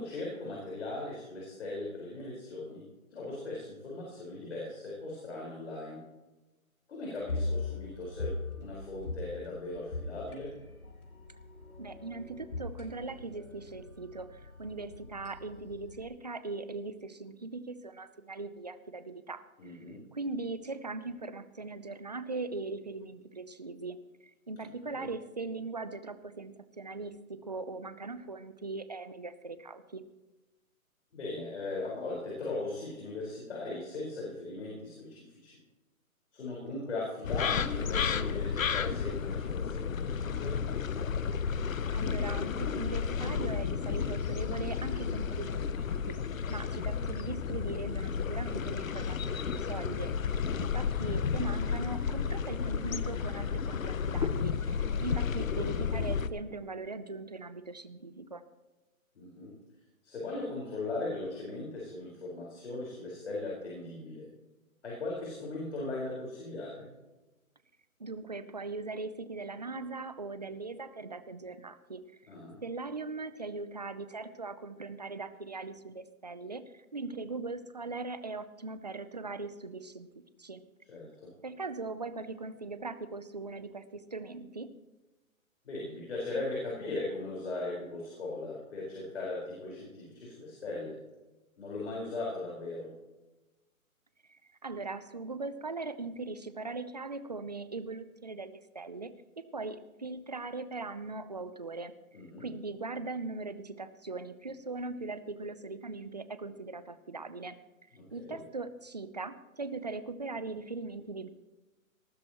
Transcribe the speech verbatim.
Cerco materiale sulle stelle per le mie lezioni, trovo spesso informazioni diverse o strane online. Come capisco subito se una fonte è davvero affidabile? Beh, innanzitutto controlla chi gestisce il sito. Università, enti di ricerca e riviste scientifiche sono segnali di affidabilità. Mhm. Quindi cerca anche informazioni aggiornate e riferimenti precisi. In particolare, se il linguaggio è troppo sensazionalistico o mancano fonti, è meglio essere cauti. Bene, eh, a volte trovo siti universitari senza riferimenti specifici. Sono comunque affidabili o devo verificare sempre informazioni aggiornate? Allora, un sito universitario è di solito autorevole anche senza riferimenti, ma citazioni di studi rendono sicuramente le informazioni più solide. Infatti, se mancano, confronta il tuo studio con altri fonti affidabili. Infatti, verificare è sempre un valore aggiunto in ambito scientifico. Mhm. Se voglio controllare velocemente se un'informazione sulle stelle è attendibile, hai qualche strumento online da consigliare? Dunque, puoi usare i siti della NASA o dell'E S A per dati aggiornati. Ah, Stellarium ti aiuta di certo a confrontare dati reali sulle stelle, mentre Google Scholar è ottimo per trovare studi scientifici. certo. Per caso vuoi qualche consiglio pratico su uno di questi strumenti? Beh, mi piacerebbe capire come usare Google Scholar per cercare articoli scientifici sulle stelle. Non l'ho mai usato davvero. Allora, su Google Scholar inserisci parole chiave come evoluzione delle stelle e puoi filtrare per anno o autore. Mhm. Quindi guarda il numero di citazioni, più sono, più l'articolo solitamente è considerato affidabile. Ok. Il testo cita ti aiuta a recuperare i riferimenti biblici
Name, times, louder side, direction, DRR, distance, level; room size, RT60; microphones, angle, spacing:
voice 1, 0.0-2.8 3.1-6.0 6.9-10.6 19.6-20.0 25.0-25.1 31.1-35.6 36.3-40.6 50.6-50.9 55.4-55.7 59.1-59.5 60.0-64.3 64.8-66.9 72.3-72.6 80.9-81.3 85.6-91.0 91.6-92.9 102.1-102.5 107.9-108.4, left 2 dB, 50° left, -4 dB, 4.8 m, -39 dB
sound 1, 7.2-16.0, left 3 dB, 85° left, 4.4 m, -40 dB
voice 2, 11.8-19.8 20.1-24.0 24.5-30.0 41.9-45.9 46.3-50.1 50.6-58.4 68.0-72.0 72.6-80.1 80.4-80.6 81.4-84.8 94.3-99.1 99.4-101.9 102.4-107.6 108.1-111.3, right 3 dB, 30° right, 13 dB, 0.6 m, -40 dB
sound 2, 37.2-56.3, left 6 dB, 70° left, 1.0 m, -32 dB
19.0 x 14.5 x 3.0 m, 1.1 s
hypercardioid pair, 170°, 42 cm